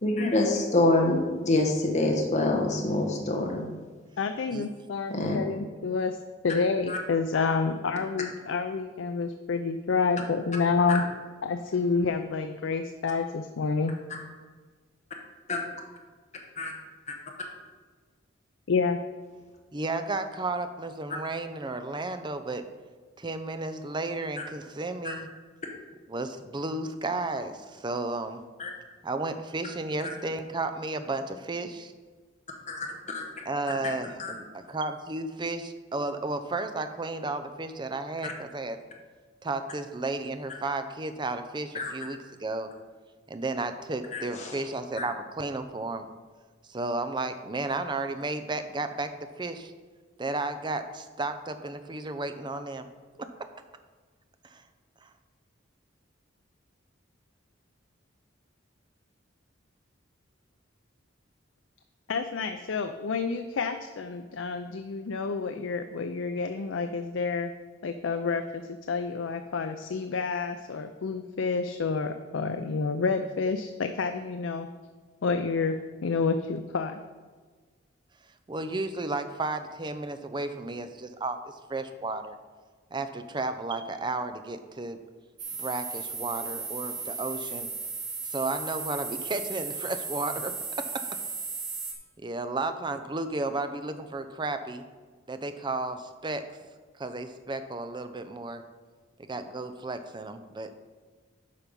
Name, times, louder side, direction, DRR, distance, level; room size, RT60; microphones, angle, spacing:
voice 1, 0.0-1.2 1.4-3.7 5.1-5.4 6.9-7.0 10.9-11.0 15.5-15.6 16.6-16.7 25.0-25.1 28.6-28.7 30.0-30.1 32.7-33.3 33.7-34.3 38.2-38.3 41.7-41.9 44.1-44.6 45.0-45.1, left 2 dB, 40° left, 1 dB, 1.2 m, -26 dB
voice 2, 4.2-6.2 6.4-11.1 11.4-14.0 18.7-19.0 62.1-67.5 67.8-74.7 75.2-77.0, left 4 dB, 80° left, 7 dB, 0.5 m, -29 dB
voice 3, 19.7-22.6 23.2-25.3 26.1-28.4 29.0-31.9 33.5-38.8 39.4-42.7 43.3-46.1 46.7-49.7 50.2-52.9 53.2-53.3 54.4-54.6 55.0-55.1 78.5-82.3 82.9-85.0 85.6-87.7 88.3-91.0 92.2-94.8 95.3-96.5 97.0-98.6 99.2-100.7, right 2 dB, 25° right, 9 dB, 0.5 m, -33 dB
sound 1, 85.4-91.9, right 5 dB, 45° right, 1.1 m, -35 dB
9.2 x 5.6 x 5.2 m, 1.4 s
head